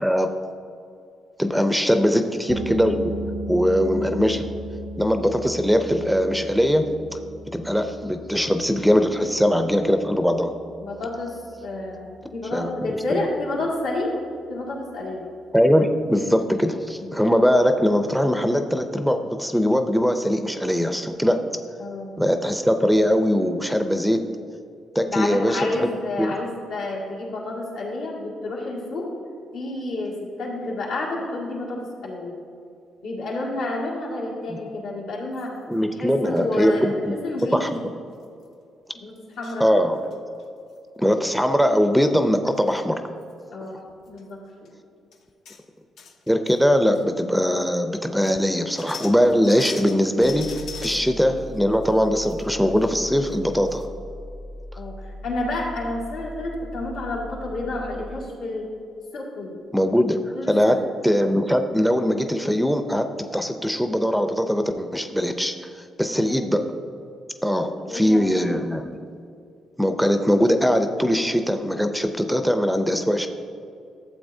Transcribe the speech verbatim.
آه، تبقى مش شاربه زيت كتير كده و- و- ومقرمشه. انما البطاطس اللي هي بتبقى مش آلية بتبقى لا، بتشرب زيت جامد وتحسها معجنه كده في قلب بعضها. بطاطس آه، في بطاطس فاهم بتتسلق، في بطاطس سليق، في بطاطس آلية. ايوه بالظبط كده. هما بقى هناك لما بتروح المحلات تلات ارباع البطاطس بيجيبوها بيجيبوها سليق مش آلية، عشان كده اه. بقى تحسها طريه قوي وشاربه زيت. انت تاكلي يا عارف، باشا عايز تحط. عايز ت- تجيب بطاطس آلية، بتروح السوق، في ستات بتبقى قاعدة بتقول دي بطاطس آلية، بيبقى لونها لونها غير التاني كده، بيبقى لونها مش لونها، تحسه هي بتبقى تحسه انه قطع بيض، حمراء. بطاطس حمرا كده. اه، بطاطس حمراء او بيضه منقطه باحمر. اه بالظبط كده. غير كده لا، بتبقى بتبقى آلية بصراحه. وبقى العشق بالنسبه لي في الشتاء، لانها طبعا لسه ما بتبقاش موجوده في الصيف، البطاطا. اه انا بقى انا السنة اللي فاتت كنت هموت على بطاطا بيضاء، ما لقيتهاش في السوق كله موجوده. طول انا السنة. قعدت من ساعه من اول ما جيت الفيوم، قعدت بتاع ست شهور بدور على بطاطا بقى مش بلاقيتش. بس لقيت بقى. اه في. منتشرة اه. ما كانت موجوده، قعدت طول الشتاء ما كانتش بتتقطع من عند اسواق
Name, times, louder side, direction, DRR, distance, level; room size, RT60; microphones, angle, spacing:
voice 1, 1.4-3.2 3.5-4.5 5.0-6.9 7.5-10.5 12.5-13.2 15.5-21.4 22.2-24.2 24.9-25.9 26.2-26.3 34.5-34.6 35.7-37.1 37.5-37.7 39.6-40.0 41.0-43.0 46.3-50.5 50.8-53.8 59.7-60.8 61.0-63.0 63.3-65.5 66.0-66.6 67.4-69.0 69.8-73.3, equal, ahead, 7 dB, 0.5 m, -21 dB
sound 1, 2.5-13.9, right 1 dB, 60° right, 0.6 m, -36 dB
voice 2, 10.8-11.3 11.6-14.1 14.5-15.3 17.0-17.1 21.8-22.1 25.0-29.1 29.5-32.4 33.0-35.5 35.9-36.9 37.2-37.8 39.0-39.8 43.5-43.8 44.1-44.7 50.9-51.1 54.8-58.7 59.1-59.6 60.3-60.8 66.1-66.3 67.8-68.6, left 2 dB, 90° left, -5 dB, 2.1 m, -30 dB
sound 2, 35.3-35.7 36.3-36.5 37.4-37.6 37.9-38.0 38.2-38.5 39.1-39.6 40.0-40.4 42.2-42.3 42.6-42.8 43.2-43.3 44.1-44.2 44.6-44.7 45.1-45.6 46.0-46.6 46.9-47.0 47.6-47.7 48.0-51.1 51.5-52.4 52.8-52.9 53.3-53.4 53.7-53.8, left 5 dB, 70° left, 0.6 m, -41 dB
sound 3, 50.2-58.2, left 1 dB, 50° left, 1.3 m, -39 dB
12.0 x 7.4 x 2.7 m, 2.4 s
cardioid pair, 90°, 0 cm